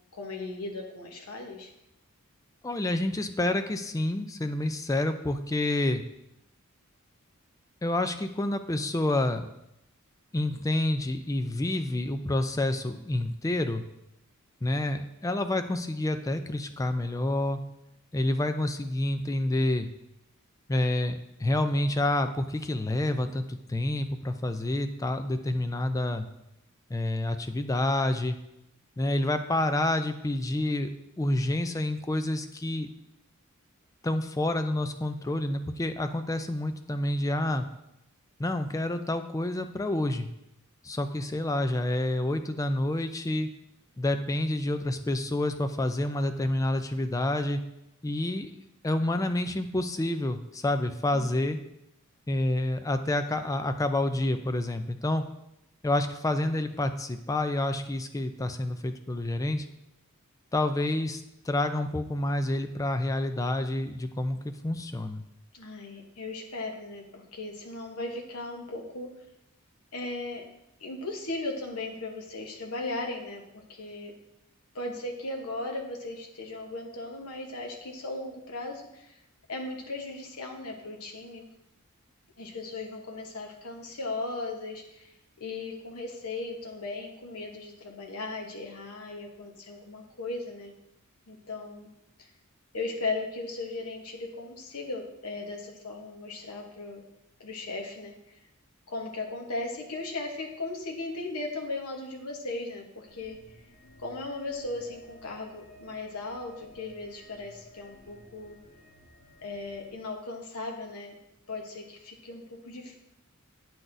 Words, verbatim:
como ele lida com as falhas? Olha, a gente espera que sim, sendo bem sincero, porque eu acho que quando a pessoa entende e vive o processo inteiro, né, ela vai conseguir até criticar melhor, ele vai conseguir entender é, realmente ah, por que que leva tanto tempo para fazer tal determinada é, atividade, né? Ele vai parar de pedir urgência em coisas que estão fora do nosso controle, né? Porque acontece muito também de ah, não, quero tal coisa para hoje, só que sei lá, já é oito da noite, depende de outras pessoas para fazer uma determinada atividade e é humanamente impossível, sabe, fazer é, até a, a, acabar o dia, por exemplo. Então, eu acho que fazendo ele participar, e eu acho que isso que está sendo feito pelo gerente, talvez traga um pouco mais ele para a realidade de como que funciona. Ai, eu espero, né? Porque senão vai ficar um pouco é, impossível também para vocês trabalharem, né? Porque pode ser que agora vocês estejam aguentando, mas acho que isso a longo prazo é muito prejudicial, né, para o time. As pessoas vão começar a ficar ansiosas e com receio também, com medo de trabalhar, de errar e acontecer alguma coisa, né? Então, eu espero que o seu gerente ele consiga, é, dessa forma, mostrar para o chefe, né, como que acontece e que o chefe consiga entender também o lado de vocês, né? Porque como é uma pessoa assim com cargo mais alto, que às vezes parece que é um pouco é, inalcançável, né? Pode ser que fique um pouco difícil.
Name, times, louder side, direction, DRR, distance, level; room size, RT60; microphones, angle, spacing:
voice 1, 0.1-1.7 65.5-69.1 69.9-70.4 70.8-73.4 73.7-74.1 74.7-79.2 79.5-81.5 82.4-85.1 85.4-90.7 91.3-91.9 92.2-92.3 92.7-97.0 97.4-98.4 98.9-103.6 104.0-108.6 109.4-111.2 111.5-113.0, left 2 dB, 80° left, 2 dB, 1.0 m, -37 dB
voice 2, 2.6-6.0 7.8-9.5 10.3-13.8 14.6-17.6 18.1-19.9 20.7-26.3 26.9-28.4 29.0-30.9 31.2-32.9 34.0-37.7 38.4-40.3 40.8-43.5 44.0-47.6 48.0-48.5 48.8-51.6 52.3-55.2 55.8-59.7 60.5-65.2, left 1 dB, 15° left, 8 dB, 0.4 m, -28 dB
sound 1, 103.1-109.9, left 1 dB, 40° left, 1.6 m, -54 dB
9.1 x 6.1 x 2.6 m, 0.84 s
head